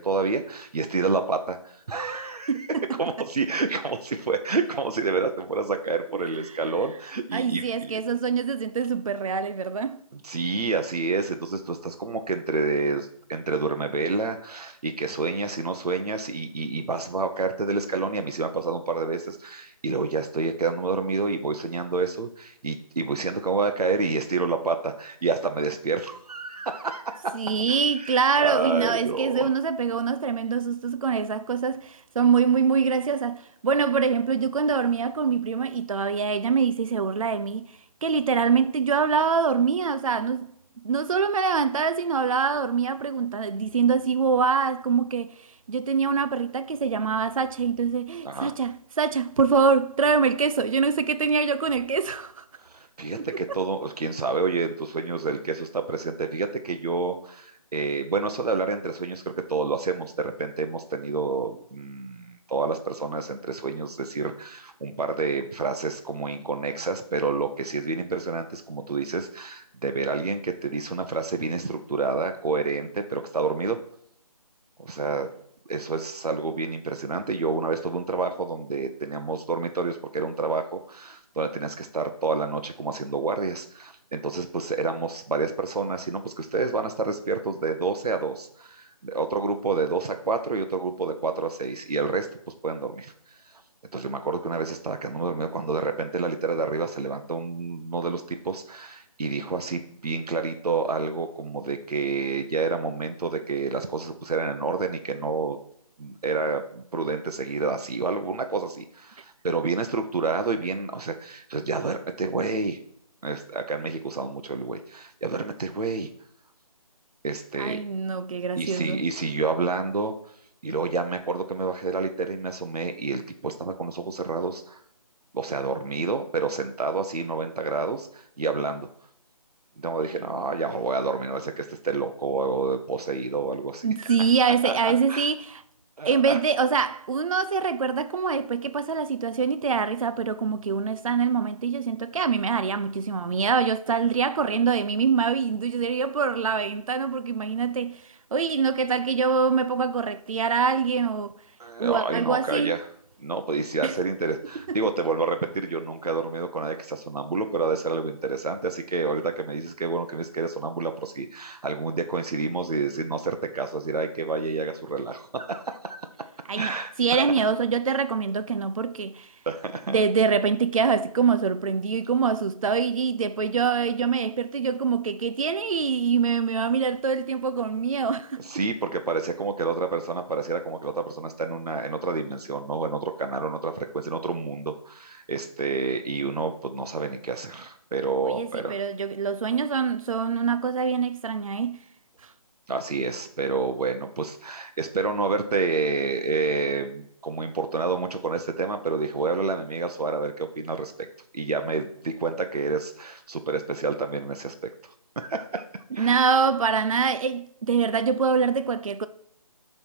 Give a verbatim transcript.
todavía y estiras la pata como si, como si fue, como si de veras te fueras a caer por el escalón Ay, y, sí, es que y- esos sueños se sienten súper reales, ¿verdad? sí, así es. Entonces tú estás como que entre, entre duermevela y que sueñas y no sueñas y, y, y vas a caerte del escalón y a mí se me ha pasado un par de veces y luego ya estoy quedándome dormido y voy soñando eso y, y voy siento que me voy a caer y estiro la pata y hasta me despierto. Sí, claro. Y no, Ay, es que ese no. uno se pegó unos tremendos sustos con esas cosas, son muy, muy, muy graciosas. Bueno, por ejemplo, yo cuando dormía con mi prima y todavía ella me dice y se burla de mí, que literalmente yo hablaba dormida, o sea, no, no solo me levantaba, sino hablaba dormida preguntando, diciendo así bobadas, como que yo tenía una perrita que se llamaba Sacha, y entonces, Ajá. Sacha, Sacha, por favor, tráeme el queso. Yo no sé qué tenía yo con el queso. Fíjate que todo, pues, quién sabe, oye, en tus sueños el queso está presente. Fíjate que yo, eh, bueno, eso de hablar entre sueños creo que todos lo hacemos. De repente hemos tenido mm, todas las personas entre sueños decir un par de frases como inconexas, pero lo que sí es bien impresionante es como tú dices, de ver a alguien que te dice una frase bien estructurada, coherente, pero que está dormido. O sea, eso es algo bien impresionante. Yo una vez tuve un trabajo donde teníamos dormitorios porque era un trabajo donde tenías que estar toda la noche como haciendo guardias. Entonces, pues éramos varias personas y no, pues que ustedes van a estar despiertos de doce a dos, de otro grupo de dos a cuatro y otro grupo de cuatro a seis y el resto pues pueden dormir. Entonces yo me acuerdo que una vez estaba quedando dormido cuando de repente en la litera de arriba se levantó un- uno de los tipos y dijo así bien clarito algo como de que ya era momento de que las cosas se pusieran en orden y que no era prudente seguir así o alguna cosa así, pero bien estructurado y bien, o sea, pues ya duérmete, güey. Este, acá en México usamos mucho el güey, ya duérmete, güey. Ay, Este, no, qué y si, gracioso. y siguió hablando, y luego ya me acuerdo que me bajé de la litera y me asomé, y el tipo estaba con los ojos cerrados, o sea, dormido, pero sentado así noventa grados y hablando. Entonces dije, no, ya me voy a dormir, no sé que este esté loco o poseído o algo así. Sí, a veces, a veces sí, en vez de, o sea, uno se recuerda como después que pasa la situación y te da risa, pero como que uno está en el momento y yo siento que a mí me daría muchísimo miedo, yo saldría corriendo de mí misma viendo, yo sería por la ventana, porque imagínate, uy, no, qué tal que yo me ponga a corretear a alguien o, o Ay, algo no, calla. así. No, pues y si ha de ser interesante. Digo, te vuelvo a repetir, yo nunca he dormido con nadie que sea sonámbulo, pero ha de ser algo interesante. Así que ahorita que me dices que bueno que me dices que eres sonámbula, por si algún día coincidimos y decir no hacerte caso, decir ay que vaya y haga su relajo. Ay, no, si eres miedoso, yo te recomiendo que no, porque de, de repente quedas así como sorprendido y como asustado y, y después yo, yo me despierto y yo como que, ¿qué tiene? Y, y me, me va a mirar todo el tiempo con miedo. Sí, porque parecía como que la otra persona, pareciera como que la otra persona está en una, en otra dimensión, ¿no? En otro canal, o en otra frecuencia, en otro mundo. Este, y uno pues no sabe ni qué hacer. Pero, Oye, sí, pero pero yo, los sueños son, son una cosa bien extraña, ¿eh? así es, pero bueno, pues espero no haberte eh, como importunado mucho con este tema, pero dije, voy a hablarle a mi amiga Suara a ver qué opina al respecto. Y ya me di cuenta que eres súper especial también en ese aspecto. No, para nada. Eh, de verdad, yo puedo hablar de cualquier cosa.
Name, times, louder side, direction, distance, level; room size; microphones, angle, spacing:
voice 1, 0.0-2.7 3.0-8.0 10.1-27.3 27.7-29.5 48.2-48.5 52.7-73.8 74.8-75.3 75.7-92.3 92.6-93.1 93.9-105.6 106.0-112.8 113.2-116.1 117.2-117.8 118.6-120.1 120.6-124.8 125.3-128.9 129.8-133.9 134.6-134.7 135.1-135.3 136.0-136.4 151.6-152.9 153.2-166.1 166.6-167.3 169.5-170.0 178.4-188.8 192.7-200.9 201.3-204.5 205.2-205.6 205.9-206.2, right 4 dB, 80° right, 0.9 m, -28 dB
voice 2, 2.5-3.0 7.3-10.0 27.3-37.7 38.0-40.5 40.8-45.3 45.7-52.4 53.2-53.3 117.6-119.0 133.8-135.6 136.0-148.0 148.3-151.3 151.8-152.8 153.8-153.9 154.7-154.8 166.5-169.3 169.9-178.6 188.2-191.8 206.0-209.1, right 6 dB, 60° right, 0.5 m, -24 dB
7.3 x 3.4 x 6.1 m
figure-of-eight pair, 170°, 19 cm